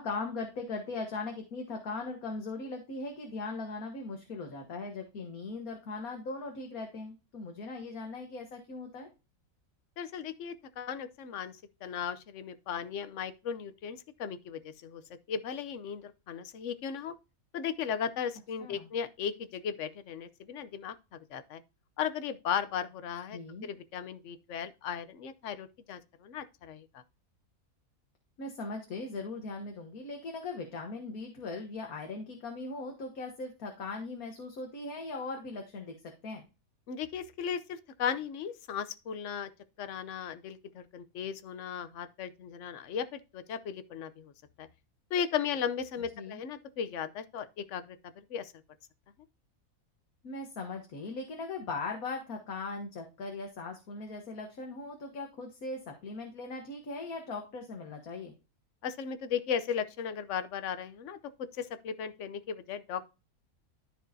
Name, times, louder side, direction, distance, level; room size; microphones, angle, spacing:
voice 1, 0.0-9.1 18.6-18.9 23.3-23.7 28.4-35.9 36.2-36.4 46.2-46.4 50.2-58.3, left 3 dB, 85° left, 1.8 m, -39 dB
voice 2, 10.0-15.0 15.3-17.1 17.5-21.6 22.0-27.0 36.9-39.5 39.8-44.3 44.6-44.7 45.1-48.5 58.8-63.1, left 7 dB, 60° left, 1.1 m, -36 dB
14.0 x 4.7 x 2.7 m
omnidirectional pair, 1.5 m